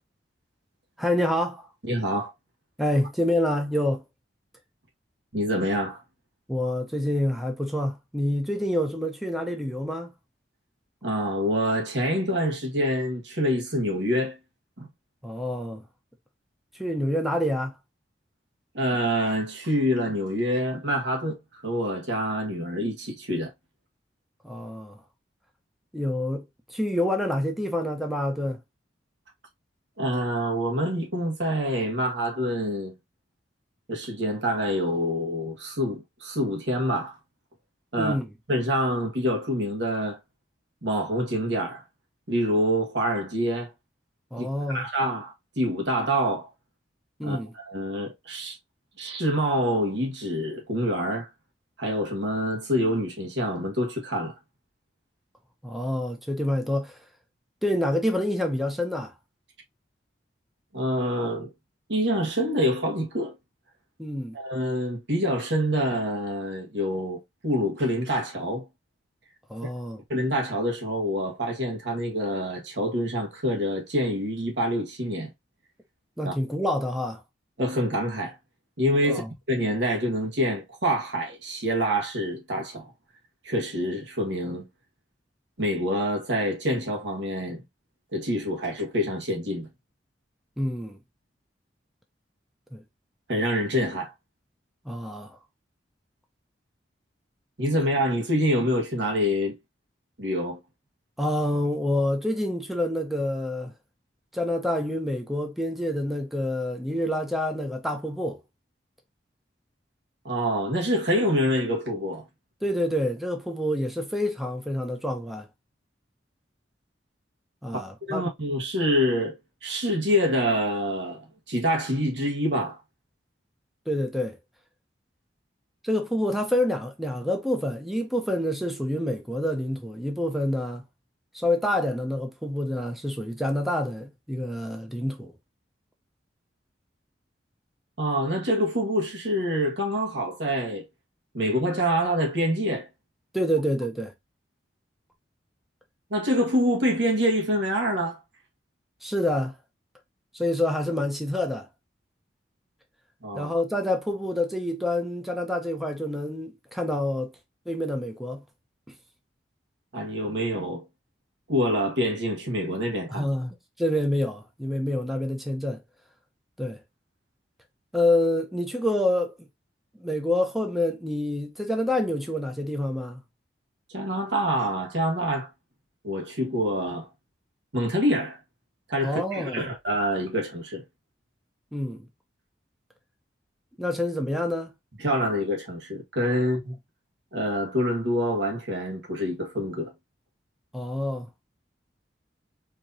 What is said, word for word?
嗨，你好，你好，哎，见面了又，你怎么样？我最近还不错。你最近有什么去哪里旅游吗？啊，我前一段时间去了一次纽约，哦，去纽约哪里啊？呃，去了纽约曼哈顿，和我家女儿一起去的。哦，有去游玩了哪些地方呢？在曼哈顿。嗯、我们一共在曼哈顿的时间大概有四五四五天吧。呃，基嗯，本上比较著名的网红景点儿，例如华尔街、金字塔哦，厦、第五大道。呃嗯，呃世世贸遗址公园儿，还有什么自由女神像，我们都去看了。哦，这地方也多。对哪个地方的印象比较深呢？嗯、印象深的有好几个。嗯，嗯、比较深的有布鲁克林大桥。布鲁哦，克林大桥的时候，我发现它那个桥墩上刻着“建于一八六七年”。那挺古老的哈。呃，很感慨，因为在哦，这个年代就能建跨海斜拉式大桥，确实说明美国在建桥方面的技术还是非常先进的，嗯，对，很让人震撼。啊。你怎么样？你最近有没有去哪里旅游？嗯，我最近去了那个加拿大与美国边界的那个尼日拉加那个大瀑布。哦，那是很有名的一个瀑布。对对对，这个瀑布也是非常非常的壮观好啊！它像是世界的几大奇迹之一吧？对对对，这个瀑布它分为两两个部分，一部分呢是属于美国的领土，一部分呢稍微大一点的那个瀑布呢是属于加拿大的一个领土。哦，那这个瀑布是是刚刚好在美国和加拿大的边界。对对对对对，那这个瀑布被边界一分为二了。是的，所以说还是蛮奇特的。然哦，后站在瀑布的这一端，加拿大这一块儿就能看到对面的美国。那你有没有过了边境去美国那边看？啊，这边没有，因为没有那边的签证。对，呃，你去过美国后面，你在加拿大你有去过哪些地方吗？加拿大，加拿大，我去过蒙特利尔，它是魁北克哦，省的一个城市，嗯，那城市怎么样呢？漂亮的一个城市，跟呃多伦多完全不是一个风格。哦，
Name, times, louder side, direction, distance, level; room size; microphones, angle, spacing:
voice 1, 1.0-1.7 2.8-4.0 6.5-10.1 15.2-15.8 16.7-17.8 24.4-25.0 25.9-28.6 38.0-38.3 44.3-44.8 47.2-47.5 55.6-57.0 57.6-59.1 64.0-64.4 69.5-70.0 76.2-77.2 79.0-79.3 90.6-91.0 92.7-92.8 94.9-95.4 101.2-103.7 104.3-108.4 112.6-115.5 117.6-118.3 123.9-124.4 125.8-130.8 131.3-135.3 143.3-144.1 149.0-149.5 150.3-151.7 153.3-157.3 157.7-158.4 163.1-165.8 166.6-166.8 167.9-169.3 169.9-173.2 179.0-179.6 181.7-182.1 183.8-184.7 190.7-191.3, left 1 dB, ahead, 0.6 m, -27 dB
voice 2, 1.9-2.3 5.3-6.0 11.0-14.4 14.8-14.9 18.7-23.5 30.0-32.9 33.9-37.2 37.9-38.2 38.5-40.2 40.8-41.8 42.3-43.7 44.4-46.5 47.2-48.6 49.0-51.3 51.8-54.3 60.7-61.5 61.9-63.3 64.3-68.7 70.1-75.3 76.2-76.3 77.6-78.4 78.8-79.2 79.5-82.9 83.4-84.7 85.6-87.6 88.1-89.7 93.3-94.1 97.6-99.6 100.2-100.6 110.2-112.2 117.7-119.4 119.6-122.8 138.0-140.8 141.3-142.9 146.1-148.2 153.2-153.5 159.9-160.8 161.5-163.2 173.9-175.5 176.0-177.1 177.7-178.4 178.9-180.8 185.0-186.7 187.3-189.9, equal, 75° right, 1.5 m, -26 dB
4.6 x 2.8 x 2.6 m
head